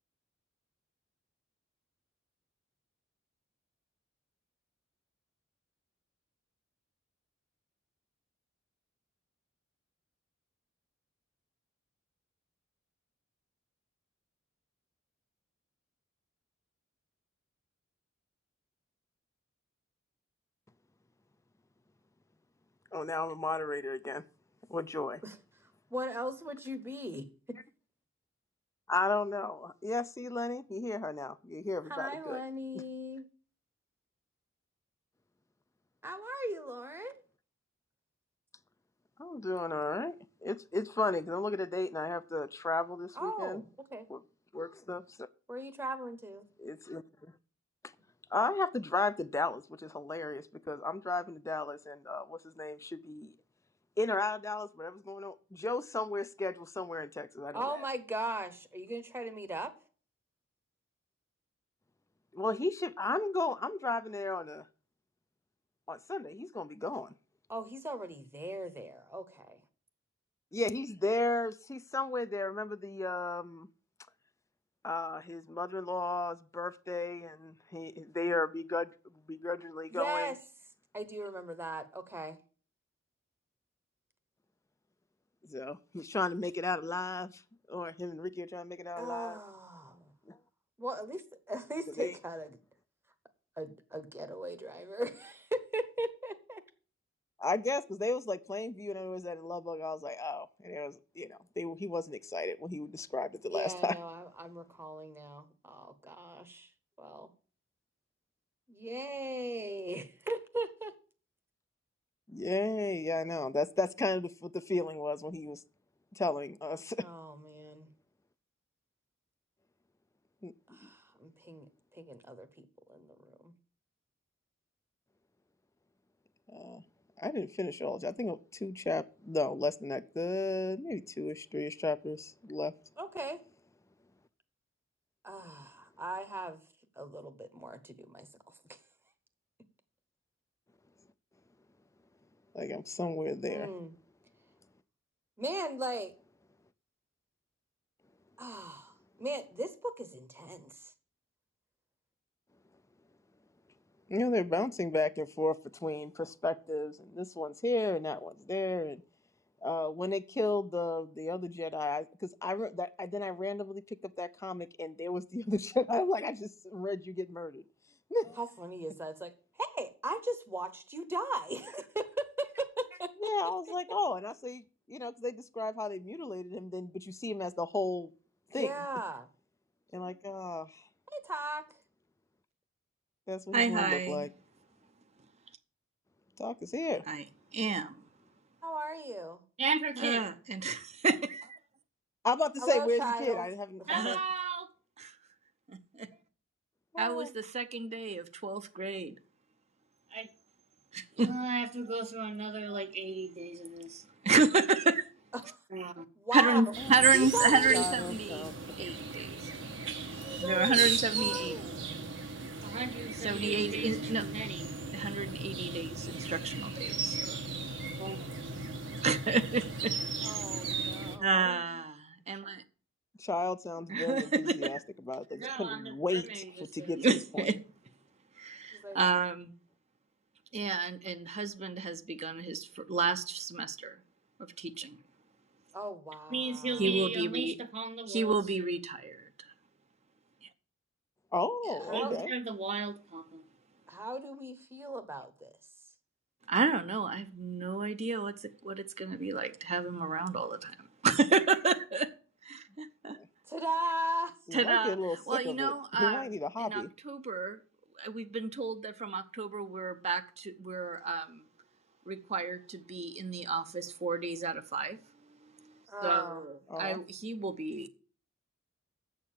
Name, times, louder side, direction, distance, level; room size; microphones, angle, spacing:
voice 1, 22.9-24.2 24.7-25.2 28.9-32.4 39.2-43.6 44.1-44.2 44.5-45.3 46.6-47.3 48.3-53.3 54.0-57.8 62.3-64.7 65.9-67.1 70.5-73.7 74.8-80.3 85.4-87.4 87.7-89.4 90.3-90.4 92.0-92.1 97.4-104.0 112.3-115.6 116.1-117.1 120.4-120.9 126.5-126.8 127.2-132.7 142.5-143.7 154.1-159.0 159.6-167.6 168.1-168.4 173.2-178.1 178.5-178.7 179.9-180.8 183.3-184.3 186.4-187.0 192.2-194.2 196.9-197.3 202.7-202.8 206.8-206.9 207.7-208.5 223.2-227.5 241.3-242.3 253.1-253.3 254.5-256.9 266.7-267.0, left 2 dB, 15° left, 0.4 m, -35 dB
voice 2, 25.9-27.6 31.9-33.2 36.0-37.2 43.2-44.1 45.5-46.4 57.5-59.7 67.5-69.6 79.9-80.4 80.9-82.4 88.9-90.1 90.8-91.2 91.5-92.6 93.6-96.6 103.5-106.7 107.0-107.3 108.7-110.9 117.0-117.9 120.7-121.7 121.9-123.5 133.0-133.4 135.2-136.6 137.0-138.3 143.5-143.9 145.4-146.1 148.4-150.9 168.4-169.3 169.6-173.3 178.5-179.3 181.1-181.7 188.6-189.4 192.6-193.5 193.8-193.9 205.3-205.6 206.2-206.6 207.1-207.9 210.1-211.8 220.2-221.6 228.7-229.1 235.7-237.1 241.9-242.1 243.9-245.5 253.5-254.3 265.9-266.4, right 1 dB, 10° right, 1.0 m, -38 dB
voice 3, 183.5-184.3 187.1-187.2 187.5-187.9 189.6-191.5 193.9-194.7 195.0-195.1 197.0-199.1 200.1-200.3 200.9-203.9 204.3-205.0 205.7-206.0 206.3-208.5 208.8-209.4 210.4-211.5 212.6-214.7 214.9-217.4 218.0-218.2 219.0-219.9 221.2-222.0 222.3-222.6 223.9-224.7 225.4-225.8 227.0-227.6 228.4-229.5 230.5-233.9 234.6-234.9 236.3-239.2 241.9-243.4 246.5-248.3 248.6-250.7 251.0-252.1 252.5-253.2 254.5-254.9 255.3-256.2 256.6-257.6 258.0-261.3 262.1-265.0 266.0-266.5 266.8-267.9, right 4 dB, 35° right, 0.7 m, -31 dB
sound 1, 206.7-221.2, right 5 dB, 70° right, 1.3 m, -35 dB
8.2 x 6.7 x 7.4 m
head